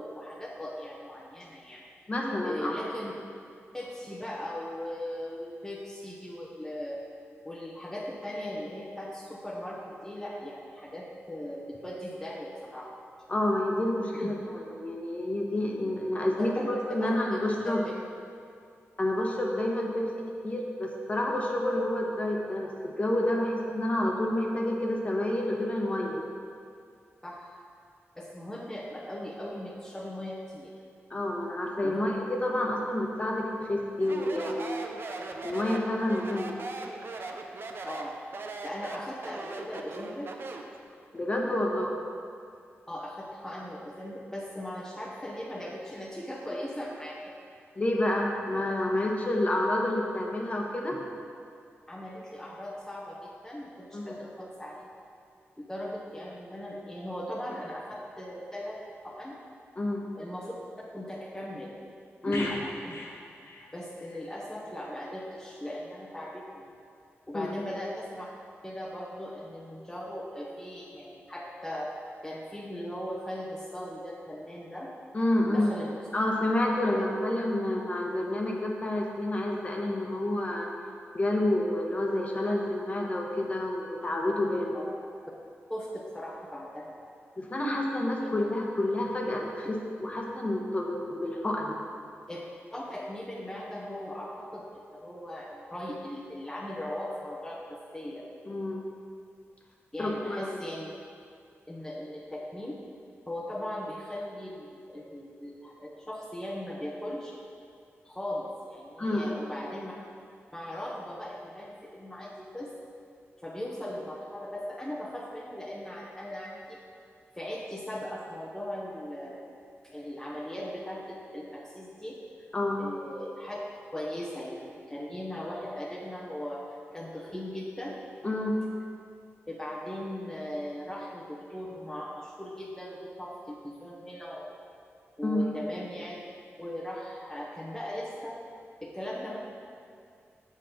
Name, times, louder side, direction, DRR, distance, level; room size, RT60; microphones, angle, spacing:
voice 1, 0.0-1.8 2.4-3.1 3.7-7.0 7.4-12.9 14.1-14.3 16.4-16.7 17.0-17.1 17.6-17.9 27.2-27.6 28.2-30.7 31.8-32.1 37.8-38.1 38.6-40.3 42.9-47.3 51.9-54.9 55.6-59.4 60.1-60.5 60.9-61.8 62.3-63.0 63.7-66.7 67.3-68.3 68.6-71.9 72.2-74.9 75.5-76.1 76.9-77.0 84.7-84.9 85.7-87.1 92.3-92.4 92.7-94.7 94.9-98.2 99.9-100.9 101.7-102.8 103.3-107.3 108.0-109.9 110.5-112.7 113.4-116.8 117.3-119.4 119.8-122.2 122.8-123.6 123.9-128.0 129.5-134.6 135.2-136.2 136.6-138.4 138.8-139.4, left 1 dB, 10° left, -5 dB, 0.8 m, -38 dB
voice 2, 2.1-2.8 13.3-17.8 19.0-20.1 20.4-26.2 31.1-34.8 35.4-36.6 41.1-41.9 47.8-51.0 53.9-54.2 59.8-60.1 62.2-62.5 67.3-67.5 75.1-75.7 76.1-80.7 81.1-84.8 87.4-91.7 98.5-98.8 100.0-100.5 109.0-109.4 122.5-122.8 128.2-128.6 135.2-135.4, left 1 dB, 30° left, -1 dB, 1.0 m, -29 dB
Speech, 34.0-40.7, right 3 dB, 50° right, 0.6 m, -39 dB
sound 1, 62.3-64.2 64.5-64.7, left 2 dB, 65° left, 1.1 m, -40 dB
7.8 x 7.3 x 3.9 m, 2.4 s
wide cardioid pair, 120°, 5 cm